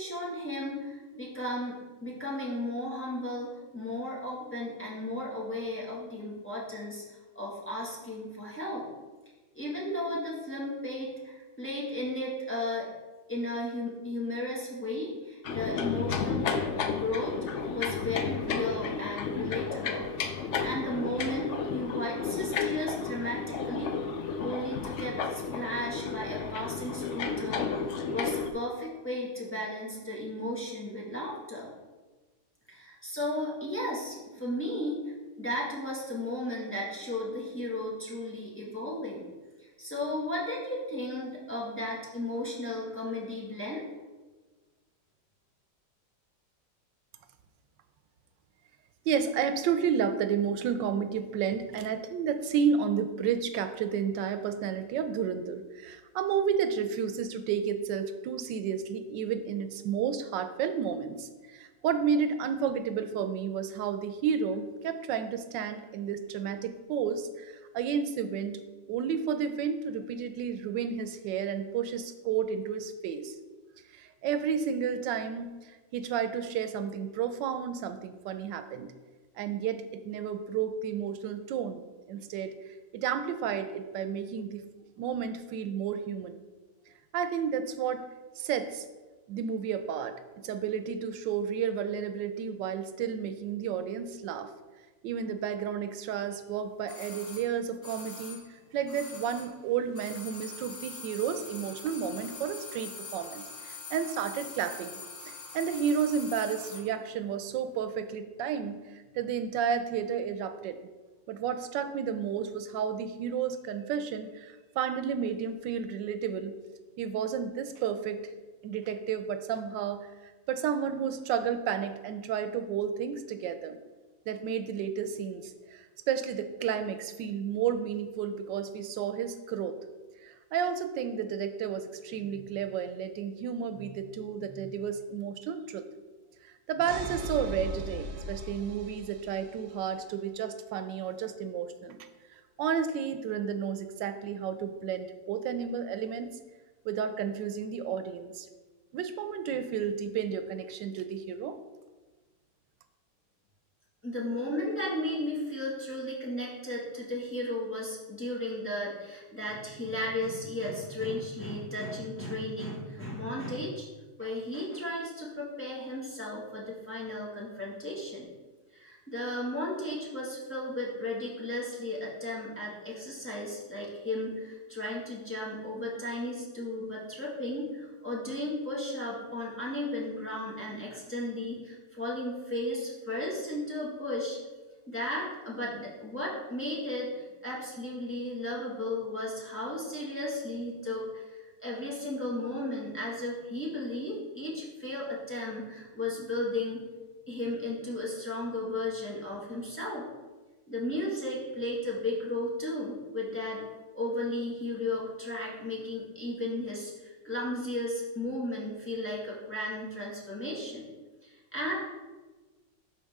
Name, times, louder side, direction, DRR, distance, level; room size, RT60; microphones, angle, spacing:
voice 1, 0.0-7.0 7.3-8.8 9.5-12.9 13.3-17.4 17.7-20.1 20.6-23.9 24.4-27.7 28.1-31.7 32.7-35.0 35.4-39.3 39.6-43.9 154.0-163.9 164.2-168.3 168.7-184.4 184.9-196.8 197.3-200.1 200.7-203.6 203.9-210.9 211.2-211.8, left 1 dB, 5° left, -5 dB, 1.5 m, -35 dB
sound 1, 15.4-28.5, left 5 dB, 65° left, 0.7 m, -32 dB
voice 2, 49.1-73.3 73.9-78.9 79.4-82.5 82.9-84.6 85.0-86.4 87.1-88.0 88.4-88.8 89.3-94.5 95.0-98.4 98.7-105.0 105.3-108.9 109.1-110.8 111.3-116.6 117.0-118.2 118.6-120.1 120.5-123.8 124.3-129.8 130.2-135.8 136.7-142.1 142.6-146.3 146.8-148.5 148.9-151.6, right 7 dB, 90° right, 9 dB, 1.3 m, -32 dB
sound 2, 96.9-99.6 99.9-106.9 107.2-107.3, left 4 dB, 50° left, 1.4 m, -44 dB
sound 3, 136.9-139.7, right 2 dB, 65° right, 0.8 m, -38 dB
12.0 x 4.3 x 3.5 m, 1.2 s
omnidirectional pair, 1.9 m